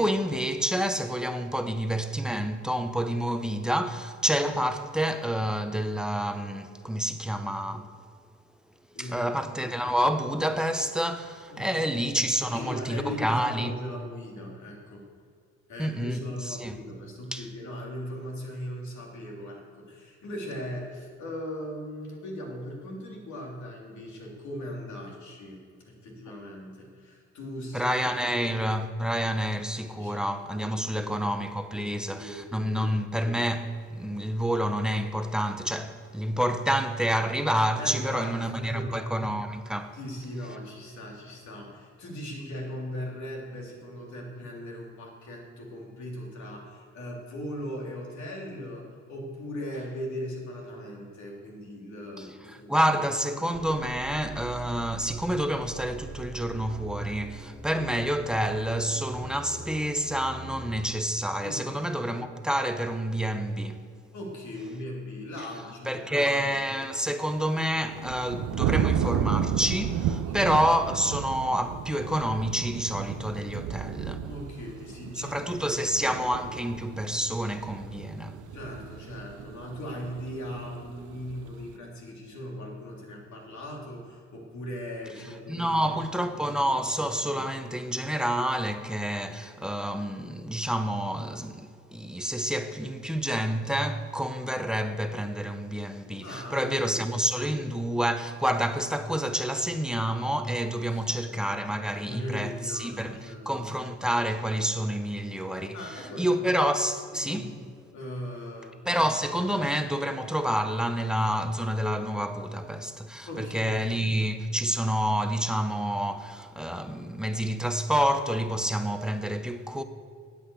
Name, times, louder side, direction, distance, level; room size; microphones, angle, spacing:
voice 1, 0.0-7.9 9.0-13.8 15.8-16.8 17.3-17.5 27.7-40.0 52.2-63.8 65.9-74.2 75.1-78.4 85.5-105.8 106.2-107.6 108.8-119.8, equal, ahead, 0.8 m, -28 dB
voice 2, 11.5-11.9 12.5-15.0 15.7-25.6 25.8-28.2 29.9-30.2 30.6-31.1 31.8-32.8 37.8-39.0 39.9-52.8 61.4-61.7 64.1-66.4 70.1-70.5 74.3-75.8 78.5-86.0 96.2-96.7 100.8-101.3 102.0-103.4 105.7-106.4 107.1-107.7 107.9-108.9 113.2-113.8, equal, 70° left, 3.0 m, -39 dB
sound 1, 53.5-60.9, right 4 dB, 30° right, 1.8 m, -43 dB
sound 2, 67.5-81.7, right 9 dB, 80° right, 0.7 m, -33 dB
9.6 x 8.5 x 8.2 m
cardioid pair, 90°, 30 cm